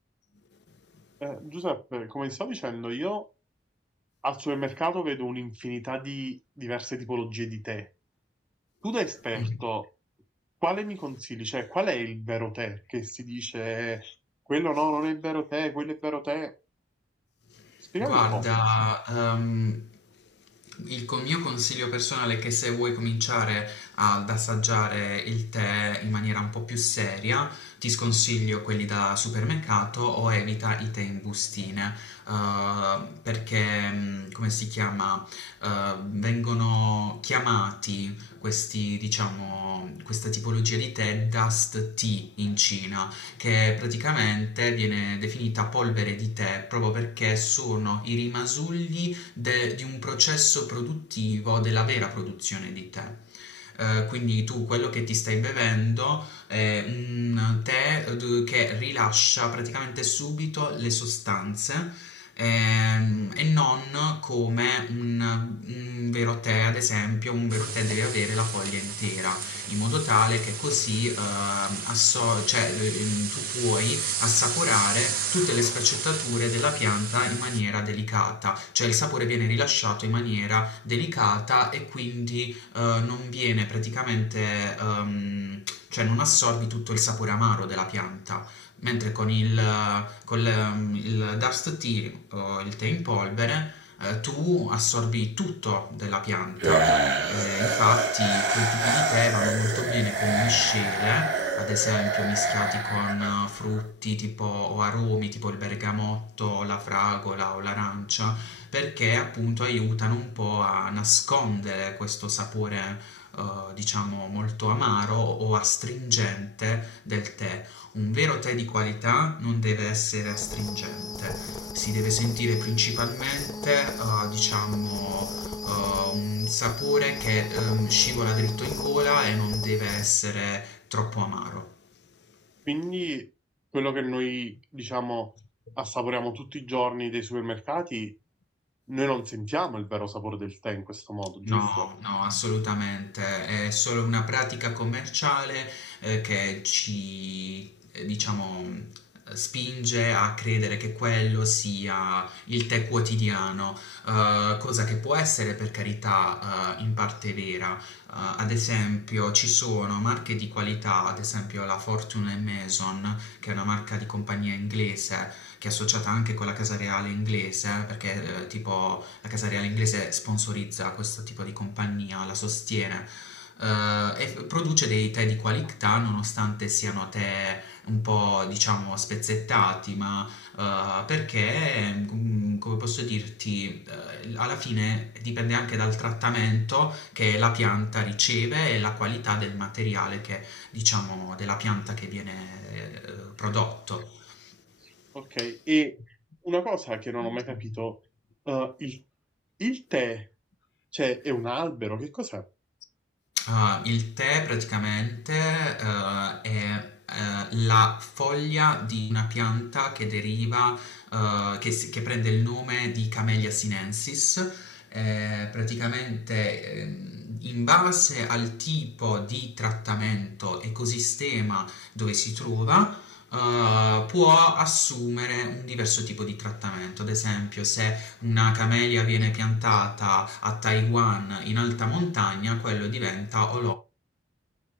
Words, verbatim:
Eh, Giuseppe, come ti stavo dicendo, io al supermercato vedo un'infinità di diverse tipologie di tè. Tu da esperto, quale mi consigli? Cioè, qual è il vero tè? Che si dice, eh, quello no, non è il vero tè, quello è il vero tè. Spiegami un po'. Guarda, ehm, il co- mio consiglio personale è che se vuoi cominciare ad assaggiare il tè in maniera un po' più seria, ti sconsiglio quelli da supermercato o evita i tè in bustine, eh, perché, mm, come si chiama, Eh, vengono chiamati questi, diciamo, questa tipologia di tè dust tea in Cina, che praticamente viene definita polvere di tè proprio perché sono i rimasugli de- di un processo produttivo della vera produzione di tè. Eh, quindi tu quello che ti stai bevendo è un tè eh, che rilascia praticamente subito le sostanze ehm, e non come un, un vero tè, ad esempio, un vero tè deve avere la foglia intera, in modo tale che così eh, asso- cioè, eh, tu puoi assaporare tutte le sfaccettature della pianta in maniera delicata, cioè il sapore viene rilasciato in maniera delicata e quindi eh, non viene praticamente, ehm, cioè non assorbi tutto il sapore amaro della pianta. Mentre con il, con l- il dust tea o il tè in polvere eh, tu assorbi tutto della pianta. Eh, infatti quei tipi di tè vanno molto bene con miscele, ad esempio mischiati con eh, frutti tipo o aromi tipo il bergamotto, la fragola o l'arancia, perché appunto aiutano un po' a nascondere questo sapore eh, diciamo molto amaro o astringente del tè. Un vero tè di qualità non deve essere astringente, si deve sentire principalmente, eh, diciamo, eh, un sapore che ehm, scivola dritto in gola e non deve essere troppo amaro. Quindi quello che noi, diciamo, assaporiamo tutti i giorni dei supermercati, noi non sentiamo il vero sapore del tè in questo modo, giusto? No, no, assolutamente, è solo una pratica commerciale eh, che ci, eh, diciamo, spinge a credere che quello sia il tè quotidiano, eh, cosa che può essere per carità eh, in parte vera. Eh, ad esempio ci sono marche di qualità, ad esempio la Fortune and Mason, che è una marca di compagnia inglese che è associata anche con la Casa Reale inglese, perché eh, tipo la Casa Reale inglese sponsorizza questo tipo di compagnia, la sostiene, eh, e produce dei tè di qualità nonostante siano tè un po' diciamo spezzettati, ma eh, perché, mm, come posso dirti, eh, alla fine dipende anche dal trattamento che la pianta riceve e la qualità del materiale che, diciamo, della pianta che viene eh, prodotto. Ok, e una cosa che non ho mai capito, eh, il, il tè, cioè è un albero, che cos'è? Ah, il tè praticamente eh, è eh, la foglia di una pianta che deriva, eh, che, si- che prende il nome di Camellia sinensis. Eh, praticamente ehm, in base al tipo di trattamento, ecosistema dove si trova, eh, può assumere un diverso tipo di trattamento. Ad esempio, se una camellia viene piantata a Taiwan in alta montagna, quello diventa olo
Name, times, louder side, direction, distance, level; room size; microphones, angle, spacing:
voice 1, 1.2-3.2 4.2-7.9 8.8-9.8 10.6-14.1 14.5-16.5 17.9-18.4 132.7-133.3 133.7-135.3 135.8-138.1 138.9-141.9 193.4-193.5 195.1-196.0 196.4-197.9 198.5-199.0 199.6-200.2 200.9-202.4, right 1 dB, 5° right, 0.7 m, -31 dB
voice 2, 18.0-19.9 20.7-131.7 141.4-148.9 149.3-194.5 195.4-195.5 197.2-197.7 203.4-233.7, left 5 dB, 70° left, 0.7 m, -27 dB
sound 1, 67.5-77.6, right 9 dB, 55° right, 0.7 m, -32 dB
sound 2, 96.6-103.8, right 3 dB, 75° right, 1.1 m, -26 dB
sound 3, 120.2-130.2, left 3 dB, 20° left, 0.5 m, -35 dB
7.5 x 4.2 x 3.2 m
head